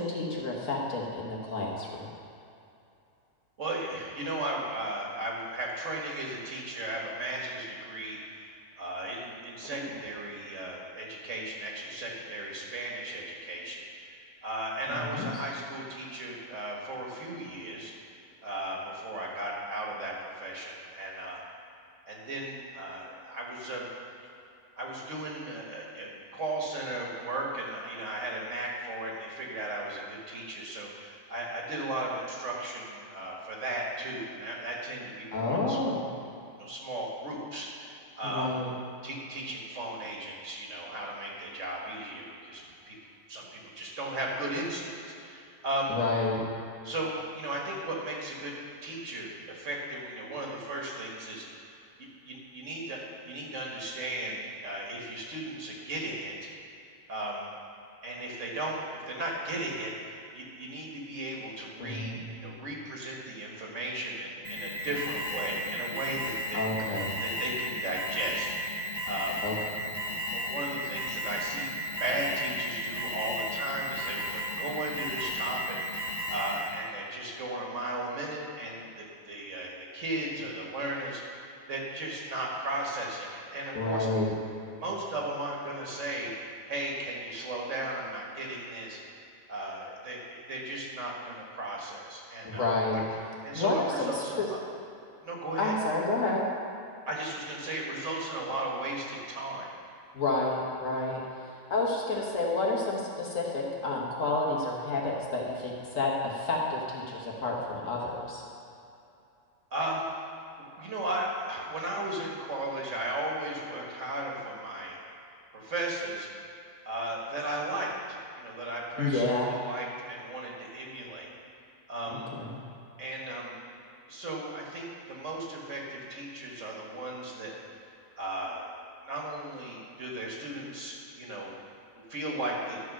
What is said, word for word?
the teacher affected in the classroom? Well, you know, I, uh, I have training as a teacher. I have a master's degree uh, in, in secondary uh, education, actually secondary Spanish education. Uh, and I was a high school teacher uh, for a few years uh, before I got out of that profession. And uh, and then uh, I was um, I was doing uh, uh, call center work, and uh, you know I had a knack for it, and they figured out I was a good teacher, so I, I did a lot of instruction uh, for that too, and that, that tended to be more in s- Oh, you know, small groups, um, right. te- teaching phone agents, you know, how to make their job easier because people, some people just don't have good instinct. Um, Right. so you know, I think what makes a good teacher effective, you know, one of the first things is you you, you need to you need to understand uh, if your students are getting it, um, and if they don't, if they're not getting it, you, you need to be able to re Mhm. you know represent the information in in a different way, in a way that that Okay. that they can digest. Um, Okay. o- One of the things that I see bad teachers do all the time is they they'll go into this topic uh, and they're just going a mile a minute, and the the uh, the kids or the learners, they're just not processing it. And of course, Right. most of them aren't going to say, "Hey, can you slow down? I'm not getting this." Uh, they they're just not going to process, and uh, Right. and so What it are some results in a spec lot. No, go I'm ahead. sorry, go ahead. I just was going to say it results in a lot of wasted time. Right, right. I was just gonna say, what are some specific, um, qualities or habits that you think set effective teachers apart from others? Um, w- you know, I when I was in college, I always worked harder for my professors uh, that I liked. You know, that I Yeah, personally liked and wanted to emulate. Um, okay. and um, so I think the most effective teachers are the ones that uh, not only do their students, you know, feel like that.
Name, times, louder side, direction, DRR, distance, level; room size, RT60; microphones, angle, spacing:
voice 1, 0.0-2.1 9.7-9.9 14.9-15.3 35.3-36.1 38.2-38.7 45.9-46.4 61.8-62.2 66.5-67.1 69.4-69.6 83.7-84.3 92.4-93.0 93.5-94.5 95.6-96.4 100.1-101.2 101.7-108.4 119.0-119.5 122.1-122.6, left 2 dB, 85° left, -2 dB, 1.8 m, -30 dB
voice 2, 3.6-8.5 8.8-14.2 14.4-17.9 18.4-21.4 22.1-23.9 24.8-35.8 36.6-38.6 39.0-43.0 43.3-46.0 46.8-48.6 48.8-51.5 52.2-56.3 57.1-57.5 58.0-67.0 67.2-68.5 69.1-69.4 70.3-81.4 81.7-84.1 84.8-86.3 86.7-89.0 89.5-92.7 93.4-94.6 95.2-95.7 97.1-99.7 109.7-110.1 110.6-115.0 115.5-116.3 116.9-121.3 121.9-122.4 123.0-123.6 124.1-127.5 128.2-128.8 129.0-131.5 131.9-132.8, right 1 dB, 70° right, -2 dB, 1.9 m, -36 dB
Alarm, 64.4-76.8, equal, 30° left, 1.7 m, -34 dB
12.0 x 4.8 x 6.0 m, 2.6 s
omnidirectional pair, 1.3 m